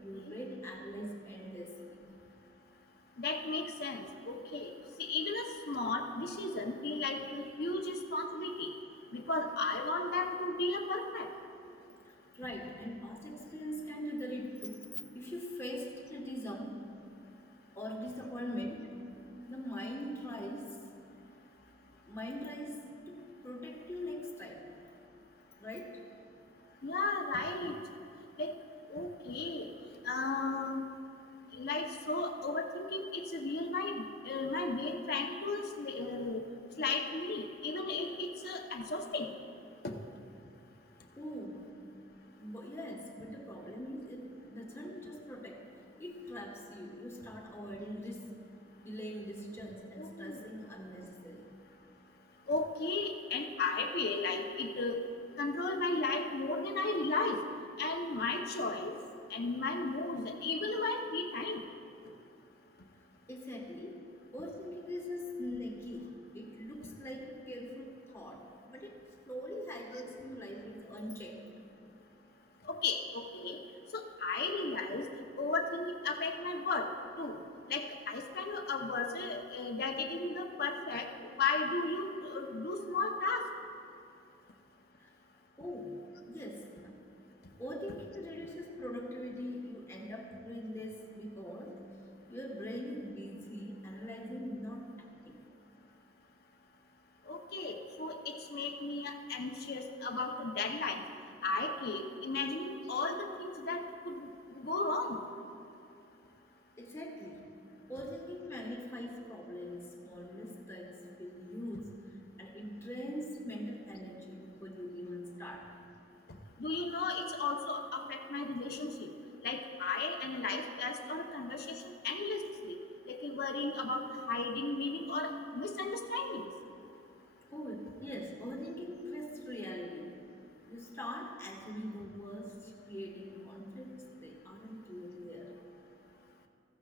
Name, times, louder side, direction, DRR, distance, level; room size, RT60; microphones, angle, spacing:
voice 1, 0.0-2.0 12.0-16.8 17.7-19.0 19.5-20.8 22.0-22.8 23.1-24.7 25.6-26.0 41.2-41.8 42.4-45.6 46.0-48.3 48.8-51.5 63.3-64.0 64.3-68.9 69.3-71.4 85.0-85.1 85.6-87.0 87.6-91.8 92.3-95.4 106.8-107.6 107.9-115.7 127.5-130.2 130.7-135.5, equal, 15° left, 0 dB, 1.4 m, -43 dB
voice 2, 3.2-4.7 5.0-8.7 9.1-11.3 26.8-27.8 28.4-28.5 28.9-29.7 30.0-30.8 31.5-36.4 36.8-39.3 39.8-39.9 50.0-50.4 52.5-55.0 55.4-57.4 57.8-58.9 59.3-61.6 69.9-70.0 72.7-73.6 73.9-75.0 75.4-76.9 77.2-77.4 77.7-83.5 97.3-101.0 101.4-105.2 116.6-119.1 119.4-122.8 123.1-126.5, left 3 dB, 60° left, 3 dB, 0.8 m, -35 dB
16.0 x 15.0 x 2.4 m, 2.5 s
head